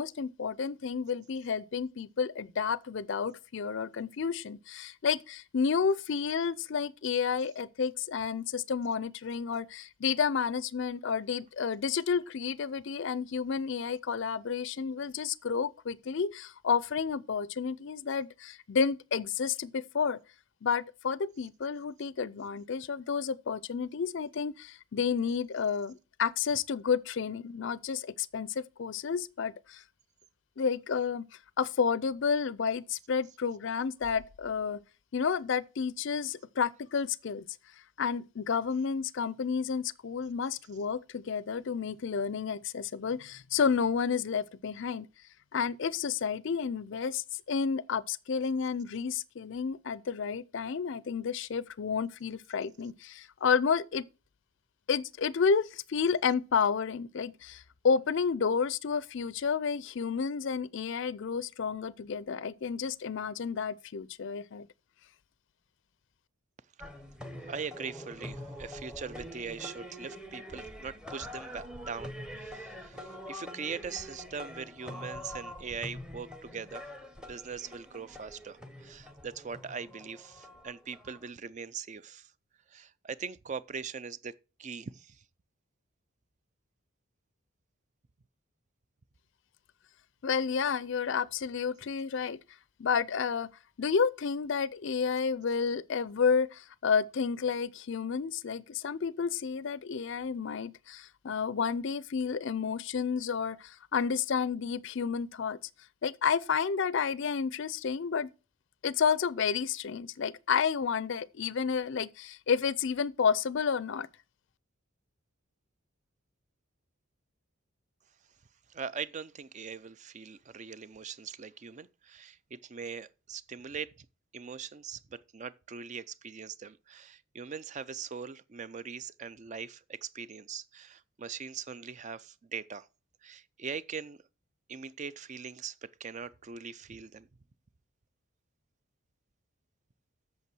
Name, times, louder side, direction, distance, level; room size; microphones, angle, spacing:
voice 1, 0.0-20.2 20.6-29.8 30.6-31.3 31.6-34.8 35.1-37.4 38.0-45.1 45.5-54.1 54.9-64.7 90.2-92.4 92.8-93.5 93.8-105.6 106.0-108.3 108.8-114.1, left 6 dB, 55° left, 0.4 m, -31 dB
sound 1, 66.8-81.3, equal, 5° right, 0.9 m, -45 dB
voice 2, 67.5-76.9 77.2-82.3 82.7-84.3 84.6-85.2 118.7-124.1 124.3-132.9 133.2-134.2 134.7-137.3, right 6 dB, 35° right, 0.4 m, -41 dB
8.3 x 6.7 x 6.1 m
head